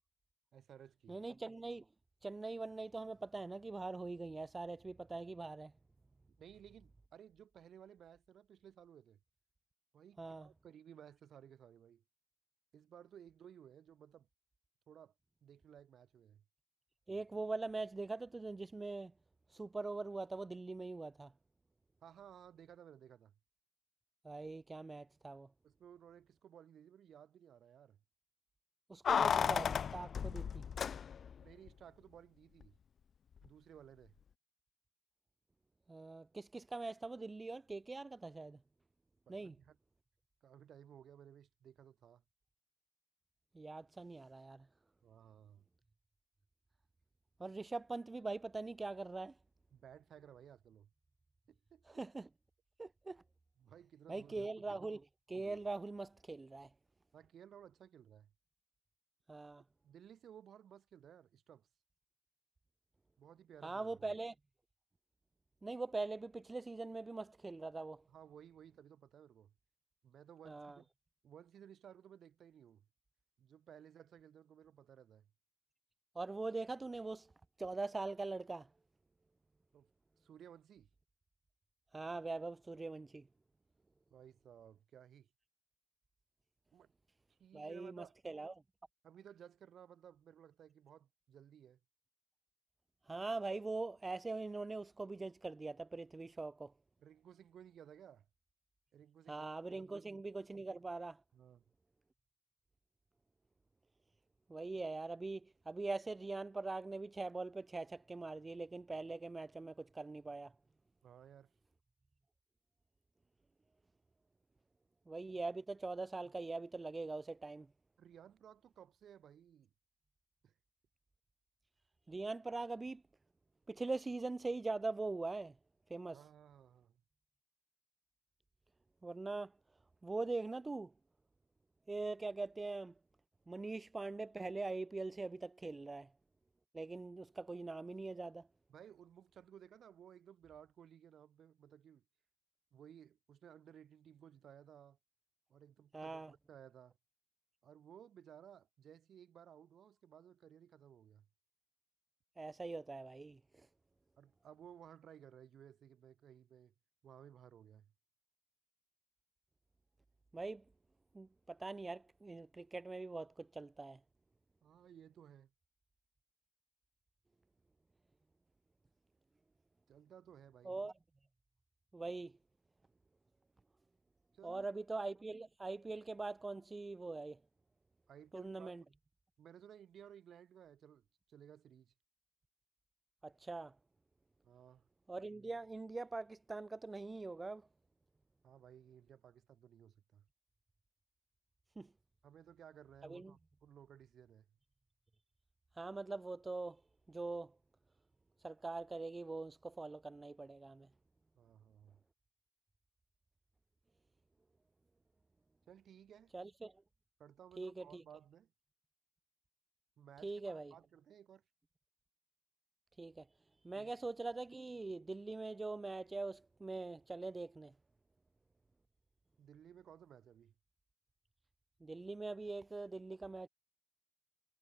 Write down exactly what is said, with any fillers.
S R H की। नहीं नहीं, चेन्नई चेन्नई वन्नई तो हमें पता है ना कि बाहर हो ही गई है, एस आर एच भी पता है कि बाहर है। नहीं लेकिन अरे जो पहले वाले मैच थे ना पिछले साल हुए थे भाई, क्या हाँ। करीबी मैच थे सारे के सारे भाई। इस बार तो एक दो ही हुए हैं जो मतलब थोड़ा देखने लायक मैच हुए हैं। एक वो वाला मैच देखा था तुझे जिसमें सुपर ओवर हुआ था, वो दिल्ली में ही हुआ था। हाँ हाँ हाँ, देखा था मैंने, देखा था। भाई क्या मैच था वो। उसमें उन्होंने किसको बॉलिंग दी थी मेरे याद भी नहीं आ रहा यार। उसको दी थी शायद, स्टार्क को दी थी। नहीं नहीं, स्टार्क को तो बॉलिंग दी थी दूसरे वाले ने। अ, किस किस का मैच था वो, दिल्ली और के के आर का था शायद। पता नहीं नहीं, यार, काफी टाइम हो गया, मैंने भी देखा तो था। याद सा नहीं आ रहा यार। हाँ हाँ। और ऋषभ पंत भी भाई पता नहीं क्या कर रहा है। बैट फेंक रहा भाई आजकल वो। भाई कितना भाई दूर के एल जाता है। राहुल के एल राहुल मस्त खेल रहा है। हाँ के एल राहुल अच्छा खेल रहा है। हाँ। दिल्ली से वो बहुत मस्त खेलता है यार, स्टम्प्स। बहुत ही प्यारा हाँ वो प्लेयर है। पहले, नहीं वो पहले भी पिछले सीजन में भी मस्त खेल रहा था वो। हाँ वही वही, तभी तो पता है मेरे को। मैं तो वन सीजन हाँ। वन सीजन स्टार को तो मैं देखता ही नहीं हूँ। जो पहले से अच्छा खेलते हैं उनको मेरे को पता रहता है। और वो देखा तूने वो चौदह साल का लड़का। तो सूर्यवंशी। हाँ वैभव सूर्यवंशी। भाई साहब क्या ही, म- ठीक है भाई मतलब। मस्त खेला वो। अभी तो जज करना मतलब मेरे को लगता है कि बहुत जल्दी है। हाँ भाई वो ऐसे इन्होंने उसको भी जज कर दिया था, पृथ्वी शॉ को। रिंकू सिंह को नहीं किया था क्या? रिंकू सिंह को हाँ अब तो रिंकू मतलब। सिंह भी कुछ नहीं कर पा रहा। हाँ। वही है यार, अभी अभी ऐसे रियान पराग ने भी छह बॉल पे छह छक्के मार दिए, लेकिन पहले के मैचों में कुछ कर नहीं पाया। हाँ यार। वही है, अभी तो चौदह साल का ही है, अभी तो लगेगा उसे टाइम। रियान पराग तो कब से है भाई। रियान पराग अभी पिछले सीजन से ही ज़्यादा वो हुआ है हाँ फेमस। हाँ हाँ हाँ। वरना वो देखना तू, ये क्या कहते हैं, मनीष पांडे पहले आई पी एल से अभी तक खेल रहा है, लेकिन उसका कोई नाम ही नहीं है ज़्यादा। भाई उन्मुख चंद को देखा था, वो एकदम विराट कोहली के नाम पे मतलब कि वही, उसने अंडर एटीन टीम को जिताया था और एकदम हाँ। खतरनाक से आया था। और वो बेचारा जैसे ही एक बार आउट हुआ उसके बाद वो करियर ही खत्म हो गया। ऐसा ही होता है भाई। और अब वो वहाँ ट्राई कर रहा है यू एस ए में कहीं पे, वहाँ भी बाहर हो गया है। भाई पता नहीं यार, क्रिकेट में भी बहुत कुछ चलता है। हाँ ये तो है, चलता तो है भाई। और वही। चलो। और अभी तो I P L I P L के बाद कौन सी वो है आई पी एल के बाद टूर्नामेंट। मैंने सुना इंडिया और इंग्लैंड का है, चल चलेगा सीरीज। अच्छा। हाँ। और इंडिया इंडिया पाकिस्तान का तो नहीं ही होगा अब। हाँ भाई, इंडिया पाकिस्तान तो नहीं हो सकता। हमें तो क्या करना है, अब वो इन, तो उन लोगों का डिसीजन है। हाँ मतलब वो तो जो सरकार करेगी वो उसको फॉलो करना ही पड़ेगा हमें। हाँ हाँ हाँ। चल ठीक है। चल फिर। करता हूँ मैं तेरे ठीक को है कॉल ठीक है। बाद में। मैच के ठीक है बाद भाई। बात करते हैं एक और। ठीक है। मैं ठीक। क्या सोच रहा था कि दिल्ली में जो मैच है उसमें चले देखने। दिल्ली में कौन सा मैच है अभी? दिल्ली में अभी एक दिल्ली का मैच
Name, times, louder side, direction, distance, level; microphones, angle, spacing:
voice 1, 0.5-1.2 6.4-9.2 9.9-12.0 12.7-14.3 14.9-15.1 15.4-16.4 22.0-23.3 25.6-28.0 31.4-32.8 33.4-34.1 39.3-39.8 40.4-42.2 45.0-45.7 49.7-50.9 51.5-51.8 53.6-54.8 57.1-58.3 59.8-61.7 63.2-64.1 68.1-69.5 70.0-70.9 71.2-72.9 73.4-75.3 79.7-79.9 80.2-80.9 84.1-85.3 86.7-86.9 87.3-88.1 89.0-91.8 97.0-98.3 98.9-99.5 99.8-100.0 101.3-101.6 111.0-111.5 118.0-119.7 120.4-120.5 126.1-127.0 138.7-142.0 142.7-145.0 145.5-147.0 147.6-151.3 154.2-156.7 157.0-157.9 164.6-165.5 169.9-170.8 174.3-174.7 178.1-178.7 179.4-181.9 184.4-184.9 188.4-190.3 192.2-194.5 201.4-202.0 205.7-206.3 207.2-208.5 210.0-211.4 213.7-213.9 219.4-220.5, right 9 dB, 65° right, 6.0 m, -58 dB
voice 2, 1.1-1.9 2.2-5.7 10.2-10.5 17.1-19.1 19.5-21.3 24.2-25.5 28.9-30.6 35.9-38.6 39.3-39.6 43.5-44.7 47.4-49.4 51.9-52.3 52.8-53.2 54.1-56.7 59.3-59.6 63.6-64.3 65.6-68.0 70.5-70.8 76.1-77.3 77.6-78.7 81.9-83.3 87.5-88.6 93.1-96.7 99.3-101.2 104.5-110.5 115.1-117.7 122.1-123.0 123.7-125.6 125.9-126.2 129.0-129.6 130.0-130.9 131.9-132.9 133.5-136.1 136.7-138.5 145.9-146.3 152.4-153.7 160.3-160.6 161.1-164.0 170.6-170.9 171.9-172.4 174.4-177.4 178.3-178.8 183.2-183.8 185.1-187.7 191.8-191.9 193.0-193.3 195.7-196.8 197.1-197.6 198.4-200.9 206.3-206.8 207.6-208.0 210.2-210.7 213.0-213.3 213.6-217.7 221.8-223.5, right 3 dB, 25° right, 0.9 m, -42 dB
Keys jangling, 29.1-31.4 31.7-31.8, left 7 dB, 50° left, 0.7 m, -34 dB
cardioid pair, 90°, 0 cm